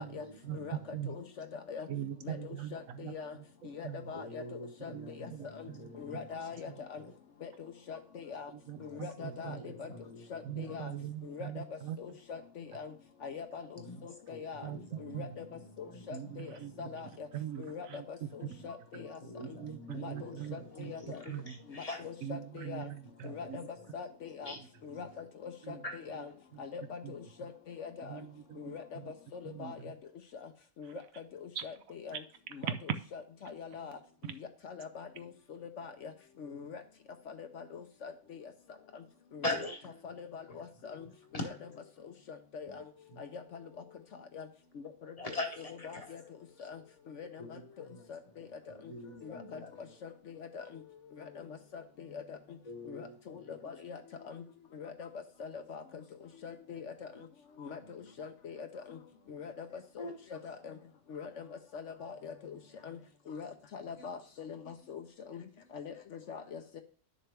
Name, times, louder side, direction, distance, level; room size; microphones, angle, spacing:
voice 1, 0.0-1.2 4.1-6.6 6.9-7.1 8.8-11.1 13.7-17.1 18.6-22.1 23.2-24.0 24.4-25.3 25.8-26.3 39.4-40.7 41.0-41.6 42.7-42.8 43.1-43.2 45.2-46.2 46.6-46.7 47.4-50.0 52.6-53.6 57.1-57.2 57.8-58.3 60.0-60.2, left 1 dB, 30° left, 1.0 m, -45 dB
voice 2, 1.1-1.9 2.2-3.3 3.6-4.4 4.8-4.9 5.2-5.7 6.0-7.0 7.4-8.5 8.8-9.9 10.3-10.9 11.2-11.6 12.0-12.9 13.2-14.7 15.0-15.4 15.8-17.3 17.6-19.2 19.9-21.2 21.7-22.9 23.2-23.6 23.9-24.5 24.8-26.3 26.6-28.2 28.6-29.0 29.3-29.9 30.8-31.0 31.4-32.2 32.5-34.0 34.6-36.1 36.4-36.8 37.3-38.4 39.3-39.4 40.0-41.0 42.0-42.8 43.2-43.6 44.3-44.5 44.8-44.9 45.3-45.4 45.8-46.2 46.6-46.8 47.1-47.6 48.1-48.5 49.2-49.6 50.0-50.8 51.2-52.4 52.9-54.4 54.7-55.1 55.4-55.8 56.4-57.1 57.6-59.0 59.3-59.7 60.0-60.7 61.1-61.3 61.7-62.6 62.8-63.0 63.3-65.0 65.3-65.4 65.7-66.8, left 6 dB, 60° left, 0.9 m, -44 dB
voice 3, 1.9-3.4 3.8-4.1 4.9-6.2 8.5-9.1 9.4-9.7 10.4-12.0 14.6-14.8 15.1-15.3 16.1-16.9 17.3-18.0 18.4-18.6 19.4-20.9 21.3-21.6 22.2-23.6 25.6-25.8 27.0-27.2 28.0-29.0 29.4-29.9 31.6-31.7 32.7-32.8, right 10 dB, 70° right, 0.9 m, -42 dB
10.0 x 6.7 x 3.4 m
omnidirectional pair, 1.6 m